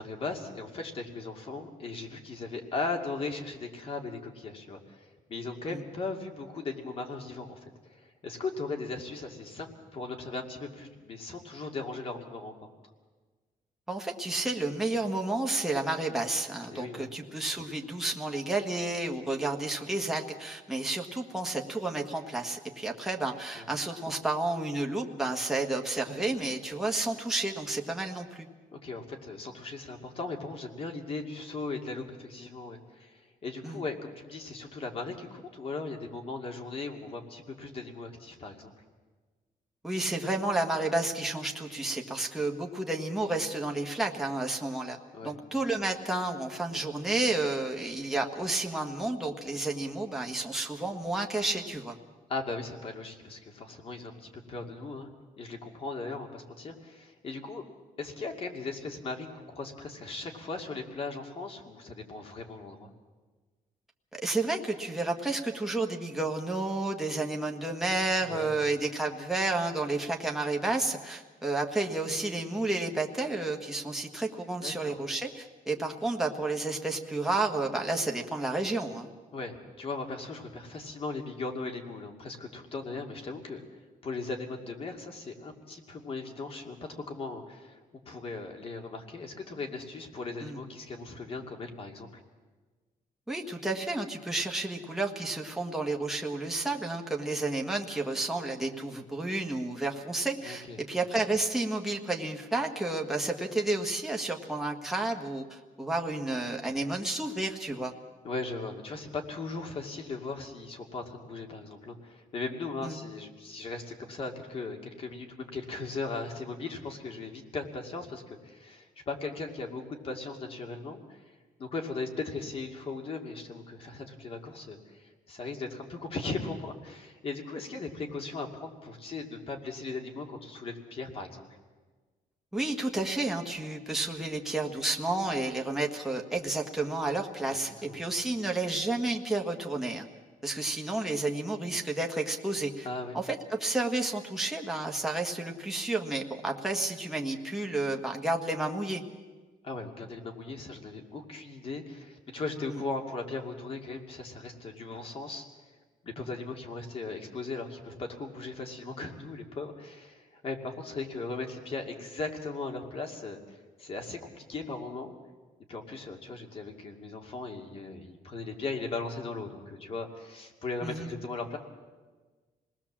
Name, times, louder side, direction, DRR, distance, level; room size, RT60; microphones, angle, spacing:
voice 1, 0.0-12.5 16.7-17.1 23.5-23.7 28.7-38.7 41.9-42.0 45.1-45.3 52.3-55.1 55.4-57.6 58.0-62.9 68.2-68.5 74.6-75.0 79.3-83.6 84.0-92.2 100.4-100.8 108.2-121.2 121.6-131.4 137.5-138.0 142.8-143.2 149.6-155.5 156.0-165.2 165.7-171.6, left 3 dB, 40° left, 4 dB, 2.5 m, -38 dB
voice 2, 13.9-28.5 33.6-33.8 39.8-45.0 45.2-52.0 64.1-79.1 90.4-90.6 93.3-107.9 112.8-113.0 132.5-140.1 140.4-142.9 143.1-149.0 152.7-152.8 170.8-171.1, right 2 dB, ahead, 0 dB, 1.5 m, -31 dB
27.5 x 19.5 x 7.4 m, 1.3 s
wide cardioid pair, 180°, 15 cm